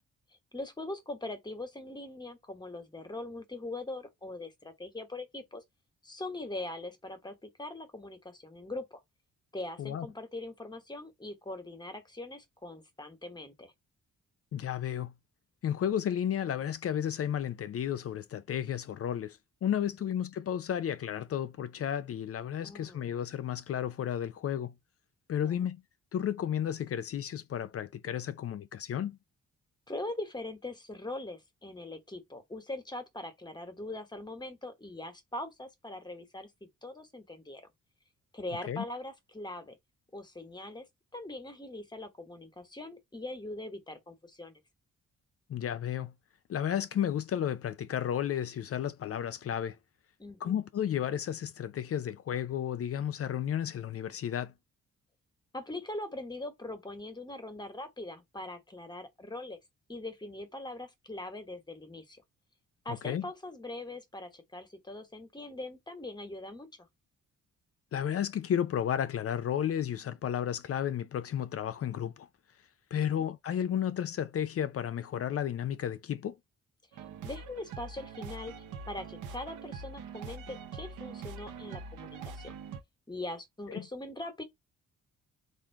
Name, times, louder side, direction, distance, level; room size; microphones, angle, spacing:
voice 1, 0.5-5.6 6.0-9.0 9.5-13.7 19.8-20.1 22.6-23.2 25.4-25.7 29.9-37.7 38.3-39.8 40.1-40.9 41.1-44.6 50.2-50.6 55.5-59.6 59.9-62.2 62.8-66.9 76.9-78.5 78.9-82.6 83.1-84.4, left 2 dB, 15° left, 1.1 m, -42 dB
voice 2, 14.5-15.1 15.6-24.7 25.3-25.8 26.1-29.2 38.7-38.8 45.5-46.1 46.5-49.8 50.4-54.5 62.9-63.3 67.9-72.3 72.9-76.4 83.7-83.9, left 9 dB, 50° left, 0.5 m, -33 dB
sound 1, 76.9-82.8, right 4 dB, 85° right, 0.8 m, -43 dB
3.7 x 2.6 x 4.5 m
cardioid pair, 120°, 30 cm